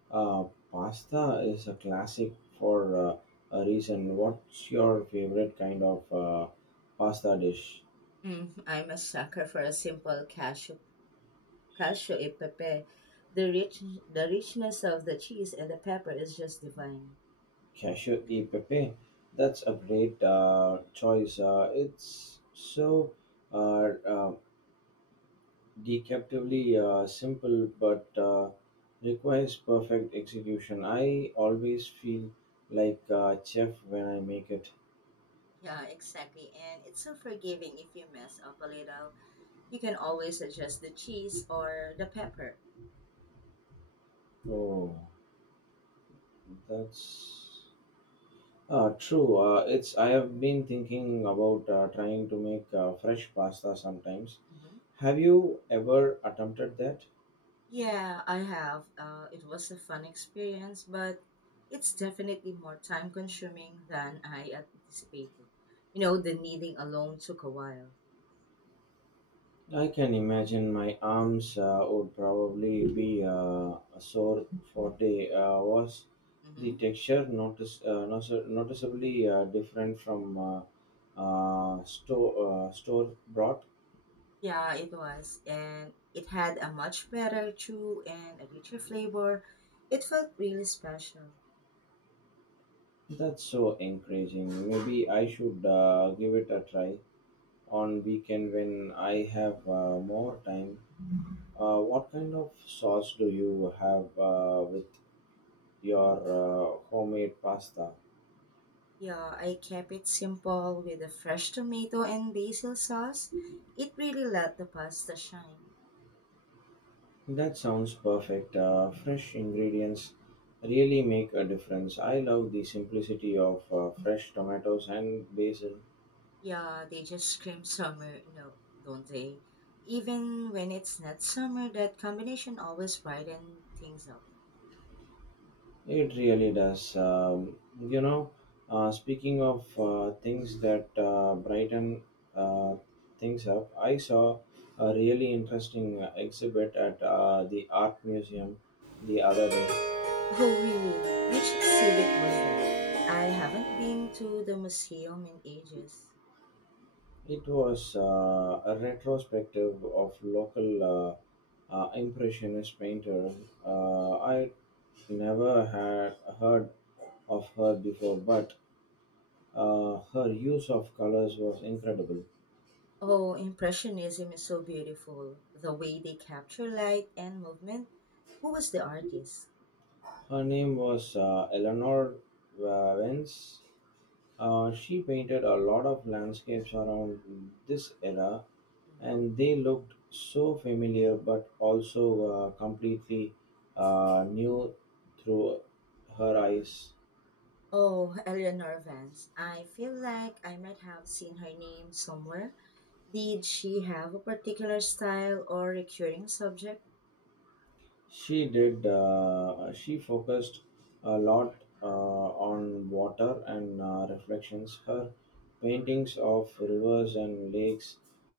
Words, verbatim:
Uh, pasta is a classic for uh, a reason. What's your favorite kind of uh, pasta dish? Mm, I'm a sucker for a simple cashew, cashew e pepe. The rich, the richness of the cheese and the pepper is just divine. Cashew e pepe. That's a great uh, choice. Uh, it's so uh, uh, deceptively uh, simple, but uh, requires perfect execution. I always feel like a chef when I make it. Yeah, exactly. And it's so forgiving if you mess up a little. You can always adjust the cheese or the pepper. Oh, that's uh, true. Uh, it's I have been thinking about uh, trying to make uh, fresh pasta sometimes. Hmm. Have you ever attempted that? Yeah, I have. Uh, it was a fun experience, but it's definitely more time consuming than I anticipated. You know, the kneading alone took a while. I can imagine my arms uh, would probably be uh, sore for day. Uh, was the Mm-hmm. texture notice, uh, notice- noticeably uh, different from uh, uh, store uh, store bought? Yeah, it was. And it had a much better chew and a richer flavor. It felt really special. That's so encouraging. Maybe I should uh, give it a try on weekend when I have uh, more time. Uh, what kind of sauce do you have uh, with your uh, homemade pasta? Yeah, I kept it simple with a fresh tomato and basil sauce. It really let the pasta shine. That sounds perfect. Uh, fresh ingredients really make a difference. I love the simplicity of uh, fresh tomatoes and basil. Yeah, they just scream summer, you know, don't they? Even when it's not summer, that combination always brighten things up. It really does. Um, you know, uh, speaking of uh, things that uh, brighten uh, things up, I saw a really interesting uh, exhibit at uh, the art museum the other day. Oh, really? Which exhibit was that? I haven't been to the museum in ages. It was uh, a retrospective of local uh, uh, impressionist painter. Uh, I never had heard of her before, but uh, her use of colors was incredible. Oh, Impressionism is so beautiful. The way they capture light and movement. Who was the artist? Her name was uh, Eleanor Vance. Uh, she painted a lot of landscapes around this era, Mhm. and they looked so familiar but also uh, completely uh, new through her eyes. Oh, Eleanor Vance. I feel like I might have seen her name somewhere. Did she have a particular style or recurring subject? She did. Uh, she focused a lot uh, on water and uh, reflections. Her paintings of rivers and lakes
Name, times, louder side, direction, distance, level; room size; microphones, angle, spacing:
voice 1, 0.1-2.3 2.6-3.1 3.5-6.5 7.0-7.8 17.8-18.9 19.4-23.1 23.5-24.3 25.8-28.5 29.0-32.3 32.7-34.6 41.3-41.4 44.4-45.1 46.5-47.6 48.7-54.3 55.0-57.0 69.7-74.4 74.8-76.0 76.6-80.6 81.2-83.5 93.2-97.0 97.7-100.8 101.6-104.8 105.8-107.9 113.3-113.4 117.3-120.1 120.6-125.8 135.9-138.3 138.7-142.0 142.3-142.8 143.2-144.4 144.8-148.5 149.0-149.7 157.3-161.1 161.7-164.5 165.1-166.7 167.0-168.4 169.5-172.2 180.0-182.2 182.5-183.6 184.4-188.4 189.0-189.8 190.1-193.3 193.8-194.7 195.3-195.6 196.1-196.9 208.1-210.5 211.0-211.5 211.8-215.1 215.6-217.9, right 1 dB, 15° left, 0.9 m, -29 dB
voice 2, 8.2-10.8 11.8-12.8 13.3-17.1 35.6-39.1 39.7-42.5 54.5-54.8 57.7-61.1 61.7-64.6 64.9-65.3 65.9-67.9 74.8-74.9 76.4-76.8 84.4-85.9 86.2-89.5 89.9-91.3 101.0-101.4 109.0-113.3 113.8-115.6 124.0-124.1 126.4-128.5 128.8-129.4 129.9-134.2 150.3-152.6 153.1-156.0 173.0-177.9 178.4-179.4 188.9-189.2 197.7-202.5 203.1-206.8, left 2 dB, 10° right, 1.1 m, -35 dB
Harp, 148.9-154.2, right 2 dB, 45° right, 0.9 m, -29 dB
4.5 x 2.1 x 2.5 m
omnidirectional pair, 1.0 m